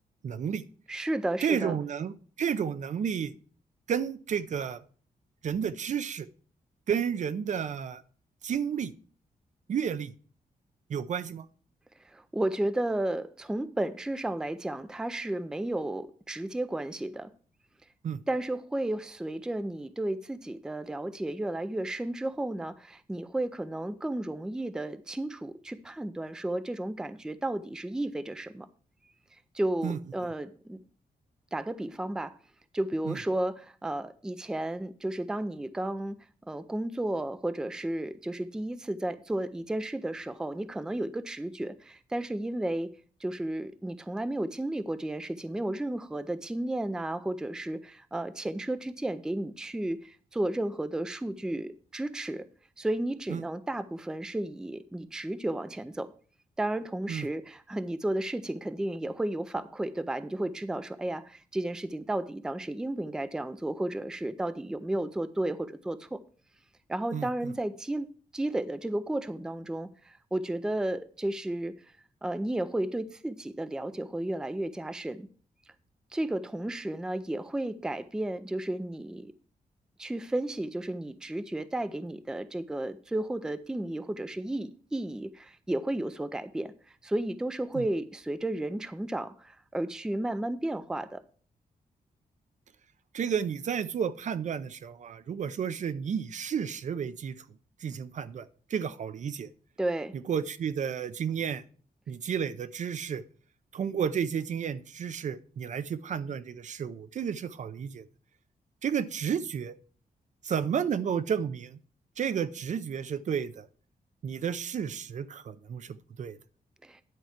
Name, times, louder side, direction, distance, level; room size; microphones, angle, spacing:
voice 1, 0.2-0.6 1.4-3.3 3.9-4.8 5.4-6.3 6.9-8.0 8.4-8.9 9.7-10.1 10.9-11.5 18.0-18.2 29.8-30.0 33.1-33.2 53.3-53.4 57.1-57.3 67.1-67.5 87.7-87.8 93.1-97.4 97.8-99.5 100.3-101.6 102.1-103.2 103.7-108.1 108.8-109.7 110.4-111.8 112.2-113.7 114.2-116.4, right 7 dB, 55° right, 0.5 m, -32 dB
voice 2, 0.9-1.8 12.0-17.3 18.3-28.7 29.5-30.8 31.5-32.3 32.7-36.2 36.5-42.9 43.2-52.5 52.8-56.1 56.6-66.2 66.9-68.1 68.3-71.7 72.2-75.3 76.1-79.3 80.0-86.7 87.0-91.2 99.8-100.1 116.8-117.0, right 1 dB, 5° right, 0.4 m, -33 dB
10.5 x 4.6 x 5.8 m
wide cardioid pair, 150°, 15 cm